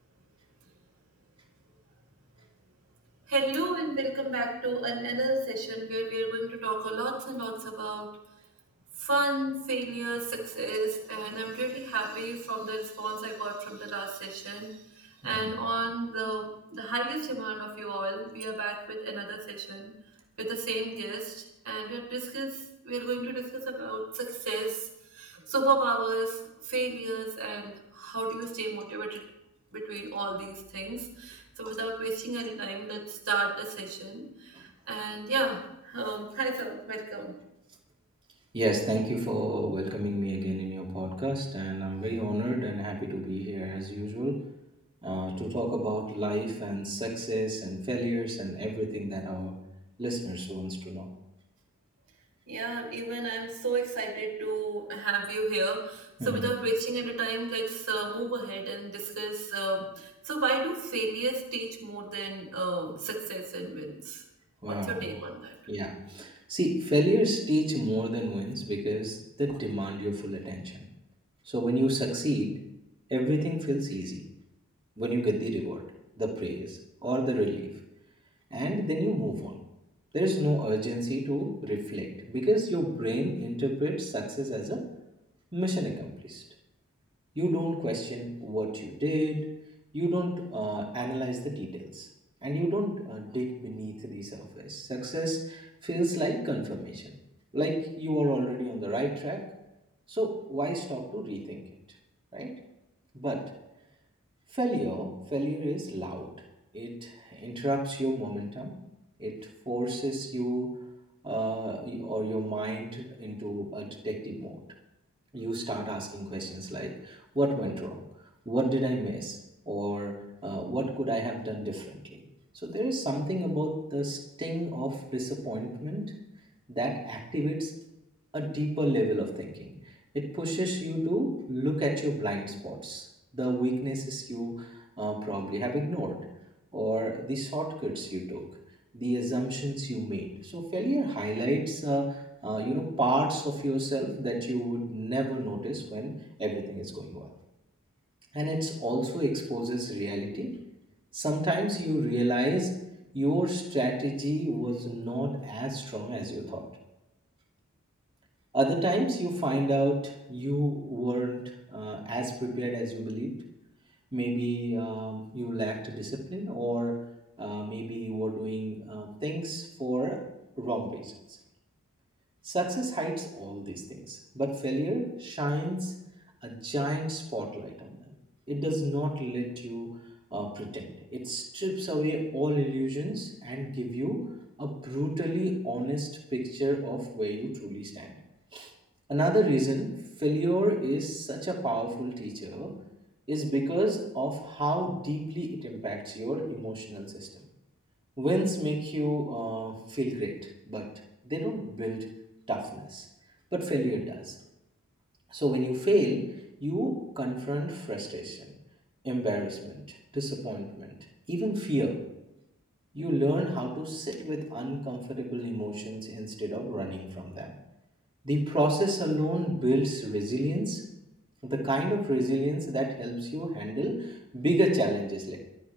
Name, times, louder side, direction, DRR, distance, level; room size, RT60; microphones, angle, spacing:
voice 1, 3.3-8.1 9.0-19.9 20.4-24.9 25.1-29.2 29.7-37.3 52.5-64.2 64.7-65.5, right 3 dB, 80° right, -2 dB, 4.8 m, -32 dB
voice 2, 38.5-44.4 45.0-49.5 50.0-51.1 56.2-56.5 64.6-65.0 65.7-70.8 71.5-72.6 73.1-74.2 75.0-75.8 76.2-77.7 78.5-79.6 80.1-84.8 85.5-86.4 87.3-89.4 89.9-92.1 92.4-97.2 97.5-99.4 100.1-101.6 102.3-102.5 103.1-103.4 104.5-106.3 106.7-108.7 109.2-109.3 109.7-110.7 111.2-114.6 115.3-118.1 118.4-119.4 119.7-120.1 120.4-122.0 122.6-126.1 126.7-127.7 128.3-129.7 130.1-133.0 133.3-136.2 136.7-138.4 138.9-146.1 146.4-147.3 148.3-150.5 151.1-152.7 153.1-156.6 158.5-163.3 164.1-166.9 167.4-170.2 170.6-171.1 172.4-175.9 176.4-178.1 178.5-179.9 180.3-184.2 184.6-188.1 188.5-188.7 189.1-189.9 190.2-192.7 193.3-197.3 198.2-200.3 200.7-200.9 201.2-202.0 202.5-203.1 203.5-204.4 205.3-206.2 206.6-208.5 209.0-209.8 210.1-210.9 211.3-211.9 212.9-217.5 218.2-220.8 221.4-225.4, right 1 dB, 25° right, -1 dB, 2.8 m, -30 dB
19.0 x 13.0 x 3.6 m, 0.91 s
head